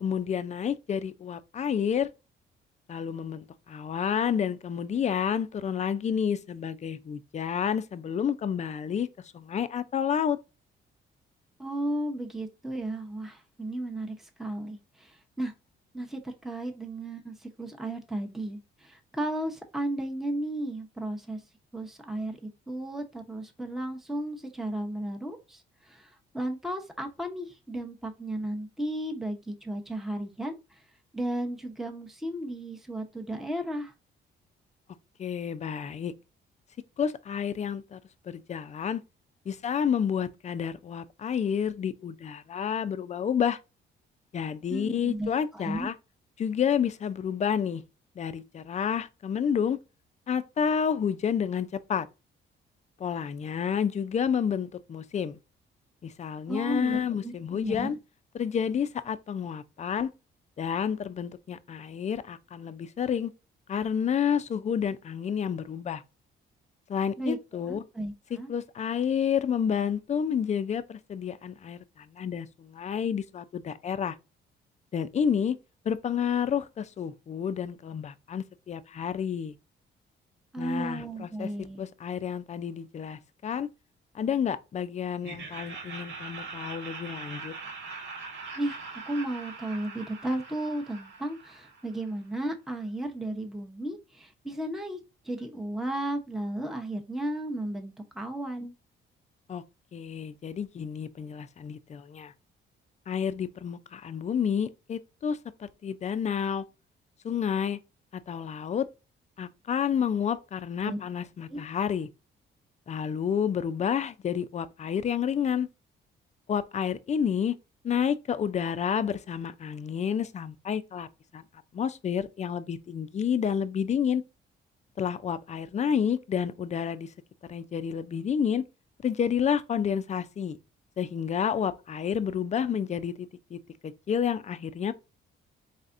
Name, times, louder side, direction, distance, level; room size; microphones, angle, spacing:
voice 1, 0.0-2.1 2.9-9.1 9.3-10.4 35.2-36.1 37.0-38.0 38.3-39.0 39.5-43.6 44.3-45.9 46.4-47.8 48.2-49.8 50.3-52.1 53.0-55.4 56.0-58.0 58.3-60.1 60.6-63.3 63.7-66.0 66.9-67.8 68.5-74.2 74.9-75.6 75.9-79.5 80.6-81.5 81.8-83.7 84.1-87.5 99.5-99.6 99.9-102.3 103.1-106.6 107.2-107.8 108.1-108.9 109.4-112.1 112.9-115.7 116.5-117.5 117.8-121.1 121.3-121.4 121.7-124.2 125.0-127.1 127.5-128.6 129.0-130.6 131.0-134.9, left 7 dB, 35° left, 0.4 m, -30 dB
voice 2, 11.6-15.5 15.9-21.4 21.7-22.4 22.7-30.8 31.1-33.9 44.7-45.9 56.5-57.0 57.2-58.0 67.2-67.4 67.6-68.5 80.5-81.8 88.5-88.8 89.1-95.0 95.2-98.7 110.8-111.0 111.5-111.6, right 1 dB, ahead, 0.8 m, -34 dB
Laughter, 85.2-92.2, right 4 dB, 70° right, 1.5 m, -42 dB
4.1 x 3.3 x 2.5 m
cardioid pair, 90°, 20 cm